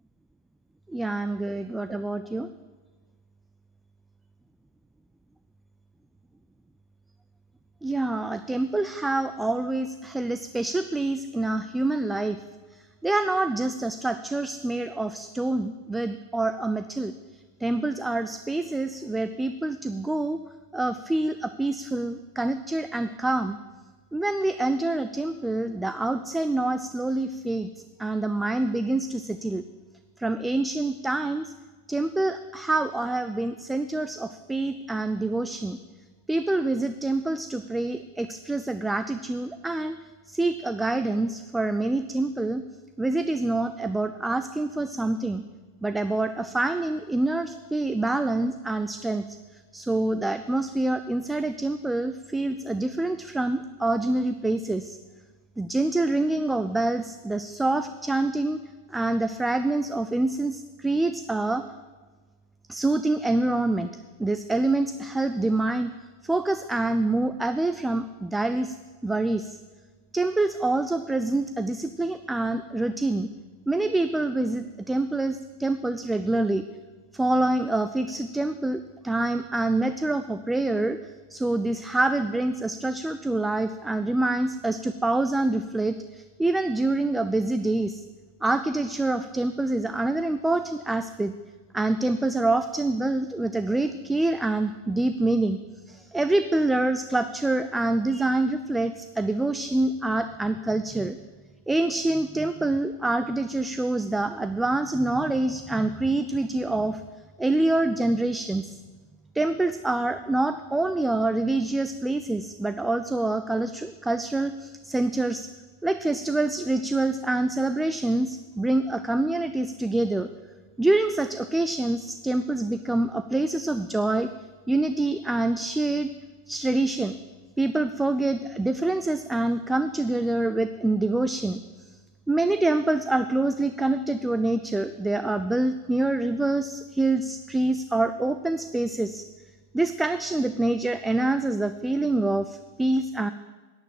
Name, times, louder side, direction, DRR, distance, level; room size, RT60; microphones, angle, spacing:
voice 1, 0.9-2.5 7.8-12.4 13.0-17.1 17.6-20.4 20.7-23.6 24.1-27.7 28.0-29.6 30.2-31.5 31.9-35.8 36.3-40.0 40.3-42.6 43.0-45.4 45.8-49.4 49.7-55.0 55.6-58.6 58.9-61.6 62.7-63.9 64.2-65.9 66.2-68.8 69.0-69.6 70.1-73.3 73.7-76.6 77.1-88.0 88.4-91.3 91.7-95.6 95.9-101.2 101.7-107.0 107.4-108.7 109.3-115.5 115.8-120.3 120.8-124.3 124.7-126.1 126.5-127.2 127.6-131.6 132.3-139.3 139.7-143.3, right 2 dB, 5° right, 10 dB, 0.4 m, -26 dB
11.0 x 8.9 x 7.5 m, 1.3 s
figure-of-eight pair, 90°, 0 cm